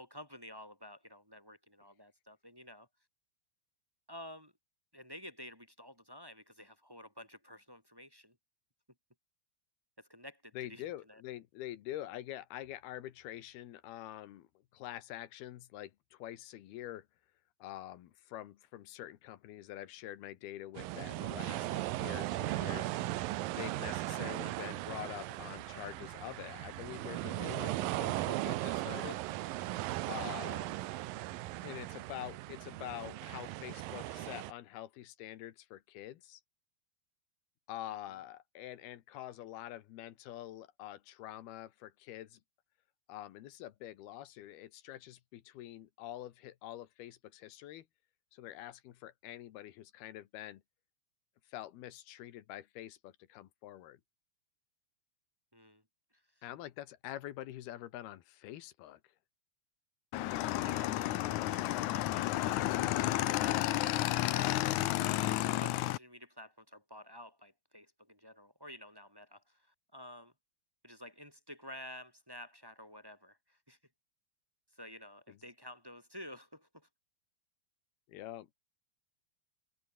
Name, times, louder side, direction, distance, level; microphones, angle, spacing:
voice 1, 0.0-2.9 4.1-4.5 4.9-8.4 10.0-11.2 30.5-30.7 37.9-38.2 55.5-55.8 60.6-64.9 65.2-70.3 70.8-73.8 74.7-76.9, left 1 dB, 5° right, 4.7 m, -51 dB
voice 2, 10.5-14.5 14.7-17.1 17.6-29.2 30.1-30.9 31.6-36.4 37.7-42.4 43.1-47.9 48.3-50.6 51.5-54.0 56.4-59.0 75.3-75.4 78.1-78.5, left 13 dB, 90° left, 3.3 m, -46 dB
sound 1, 20.8-34.5, right 17 dB, 75° right, 2.4 m, -38 dB
Motorcycle / Engine, 60.1-66.0, left 15 dB, 75° left, 1.9 m, -31 dB
omnidirectional pair, 4.4 m